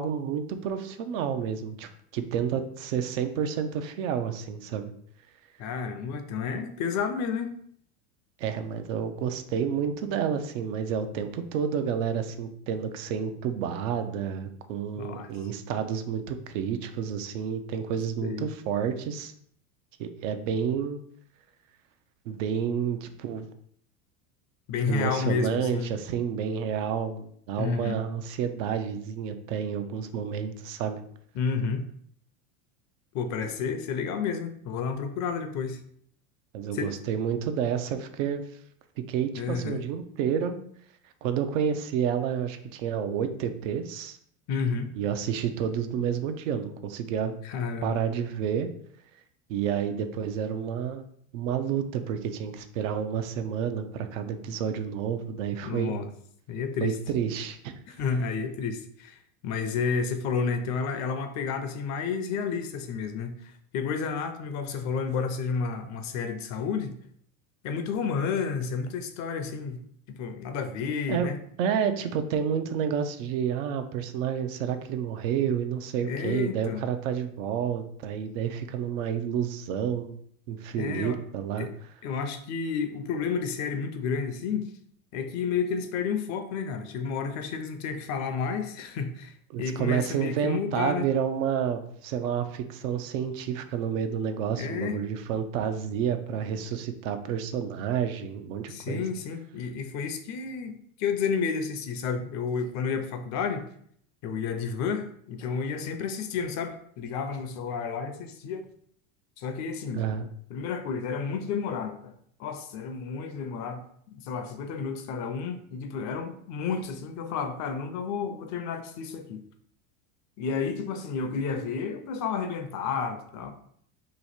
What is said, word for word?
algo muito profissional mesmo, tipo, que tenta ser cem por cento fiel, assim, sabe? Caramba, então é pesado mesmo, hein? É, mas eu gostei muito dela, assim, mas é o tempo todo a galera, assim, tendo que ser entubada, com, em Nossa, estados muito críticos, assim, tem coisas muito sei. fortes, que é bem, bem, tipo, Bem real mesmo, emocionante, assim. assim, bem real, dá uma Uhum, ansiedadezinha até em alguns momentos, sabe? uhum. Pô, parece ser, ser legal mesmo. Eu vou dar uma procurada depois. Mas eu Você... gostei muito dessa, eu fiquei, fiquei, tipo assim, o dia Uhum, inteiro. Quando eu conheci ela, eu acho que tinha oito E Pês, e eu uhum. assisti todos no mesmo dia, eu não conseguia parar Caramba. de ver. E aí depois era uma, uma luta, porque tinha que esperar uma semana para cada episódio novo, daí foi, Nossa, aí é foi triste. triste. Aí é triste. Mas é, você falou, né? Então ela, ela é uma pegada assim mais realista assim mesmo, né? Porque Grey's Anatomy, igual você falou, embora seja uma, uma série de saúde, é muito romance, é muita história assim, tipo, nada a ver, né? É, é, tipo, tem muito negócio de, ah, o personagem, será que ele morreu e não sei o É, quê, daí o cara então. tá de volta, e daí fica numa ilusão É, eu, infinita lá. é, eu acho que o problema de série muito grande, assim, é que meio que eles perdem o foco, né, cara? Chega uma hora que acho que eles não têm o que falar mais, e Eles aí começa começam a meio que mudar, inventar, né? virar uma, sei lá, uma ficção científica no meio do negócio, um bagulho É, de fantasia para ressuscitar personagem, um monte de sim, coisa. sim. E, e foi isso que, que eu desanimei de assistir, sabe? Eu, eu- quando eu ia pra faculdade, eu ia de van, então eu ia sempre assistindo, sabe? Ligava no celular lá e assistia. Só que, assim, Ah, primeira coisa, era muito demorado, cara. Nossa, era muito demorado. Sei lá, cinquenta minutos cada um. E, tipo, eram muitos, assim, que eu falava, cara, nunca vou, vou terminar de assistir isso aqui. E aí, tipo assim, eu queria ver o pessoal arrebentado e tal.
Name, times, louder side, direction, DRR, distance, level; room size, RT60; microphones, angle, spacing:
voice 1, 0.0-4.9 8.4-19.3 20.0-21.0 22.3-23.5 24.9-31.0 36.5-38.4 39.0-40.5 41.2-44.2 45.0-47.3 47.8-48.7 49.5-51.0 51.3-55.9 56.8-57.7 71.1-71.3 71.6-80.2 80.5-81.7 89.5-99.0 109.9-110.3, right 8 dB, 75° right, 8 dB, 0.6 m, -30 dB
voice 2, 5.6-7.6 15.0-15.3 18.2-18.5 24.7-25.9 27.6-27.9 31.3-31.9 33.1-35.8 36.7-36.9 39.4-39.8 44.5-44.9 47.4-48.0 55.6-56.1 56.5-56.9 57.9-67.0 67.6-71.4 76.0-76.8 80.8-81.2 81.6-81.7 82.0-84.7 85.1-91.1 94.6-95.0 98.7-103.7 104.2-108.6 109.4-110.0 110.5-112.1 112.4-113.8 114.1-119.4 120.4-123.5, left 5 dB, 45° left, 8 dB, 0.6 m, -31 dB
3.0 x 2.3 x 4.3 m, 0.64 s
supercardioid pair, 110°, 40 cm